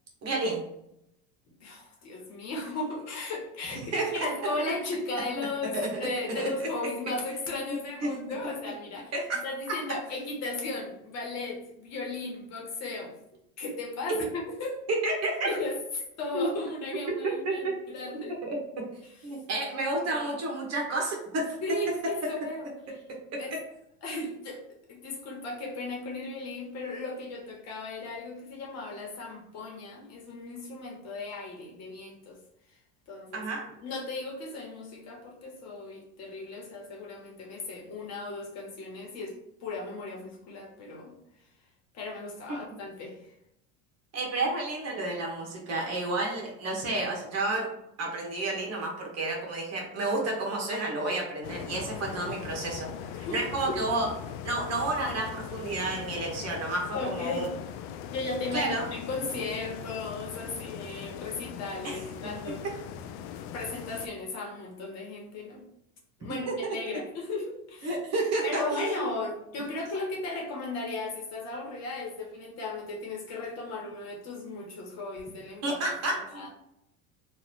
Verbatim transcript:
Violín. Oh, Dios mío. Creo que es como la chica de los, de, de los hobbies más extraños del mundo. O sea, mira, estás diciendo equitación, ballet, violín, boxeo. ¿Qué te pasa? Es todo una gama grande. Eh, me gustan mucho muchas cosas. Sí, eso veo. Disculpa, qué pena con el violín, pero lo que yo tocaba era algo que se llamaba la zampoña. Es un instrumento de aire, de vientos. Entonces, Ajá. no te digo que soy música porque soy terrible, o sea, seguramente me sé una o dos canciones y es pura memoria muscular, pero, pero me gustaba bastante. Eh, pero es re lindo lo de la música. E igual, no sé, o sea, yo aprendí violín nomás porque era como dije, me gusta cómo suena, lo voy a aprender. Y ese fue todo mi proceso. No es como que hubo, no, no hubo una gran profundidad en mi elección, nomás fue okay. como... Yo ya tenía claro. en conciertos, así, recitales, dando presentaciones a un montón de gente, ¿no? Bueno, me alegra. Pero bueno, yo creo que lo que te recomendaría si estás aburrida es definitivamente tienes que retomar uno de tus muchos hobbies de la infancia.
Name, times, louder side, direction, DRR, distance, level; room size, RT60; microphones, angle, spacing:
voice 1, 0.2-0.6 3.9-4.5 5.7-5.9 6.3-6.7 7.7-8.1 9.1-9.4 14.9-15.5 16.3-16.5 17.2-17.3 18.4-18.6 19.2-21.6 23.3-23.6 33.3-33.6 44.1-47.7 48.0-54.1 54.4-57.5 58.5-58.9 61.8-62.0 66.5-66.7 67.8-69.1 75.6-76.5, right 2 dB, 45° right, 0 dB, 1.3 m, -31 dB
voice 2, 1.6-9.1 9.4-13.1 13.6-14.8 15.4-15.8 16.2-18.4 20.0-20.3 21.6-22.7 23.4-23.5 24.0-32.4 33.1-33.5 33.8-41.1 41.9-43.3 53.2-53.4 53.7-53.8 56.9-57.5 58.1-62.6 63.5-65.6 66.2-68.0 68.4-75.8 76.3-76.5, left 2 dB, 45° left, -1 dB, 1.2 m, -36 dB
sound 1, 51.4-64.1, left 9 dB, 65° left, 0.5 m, -40 dB
3.1 x 2.6 x 4.3 m, 0.82 s
supercardioid pair, 120°, 37 cm